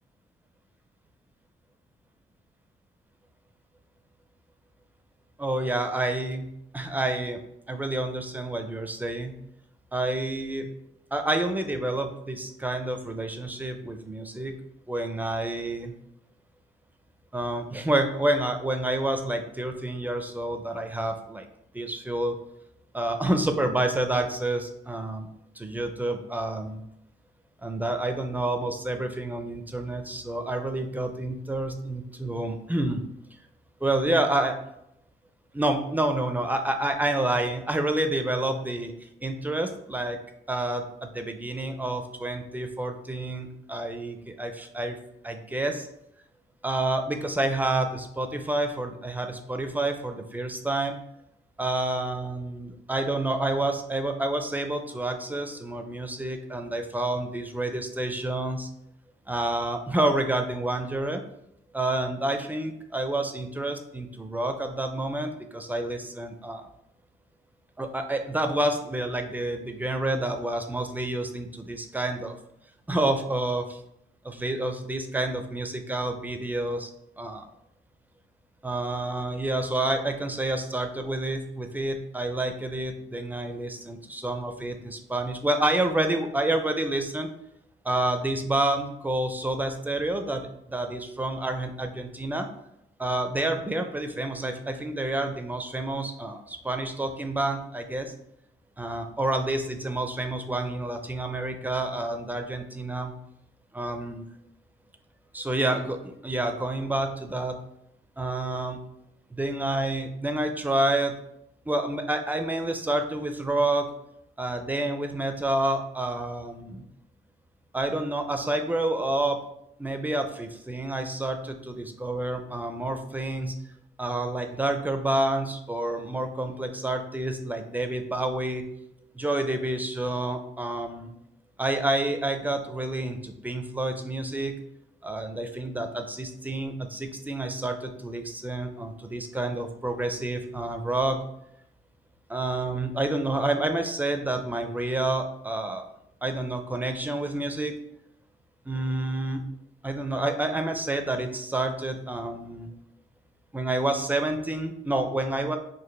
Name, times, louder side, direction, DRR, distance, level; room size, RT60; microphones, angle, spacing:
voice 1, 5.4-7.4 7.7-9.4 9.9-10.7 11.1-14.5 14.9-15.9 17.3-21.5 21.7-22.4 22.9-25.3 25.6-26.8 27.6-33.0 33.8-34.6 35.5-38.9 39.2-40.2 40.5-45.0 45.2-45.9 46.6-51.0 51.6-58.7 59.3-61.2 61.7-66.7 67.8-72.4 72.9-73.8 74.2-76.9 77.2-77.5 78.6-87.3 87.8-92.5 93.0-98.1 98.8-103.1 103.7-104.2 105.3-107.6 108.2-108.8 109.3-111.2 111.7-113.9 114.4-116.8 117.7-119.4 119.8-123.5 124.0-128.6 129.1-131.1 131.6-134.5 135.0-141.2 142.3-145.8 146.2-147.8 148.7-149.4 149.8-152.7 153.5-155.6, right 1 dB, 10° right, 6 dB, 0.4 m, -29 dB
4.0 x 2.5 x 3.2 m, 0.80 s
cardioid pair, 100°, 19 cm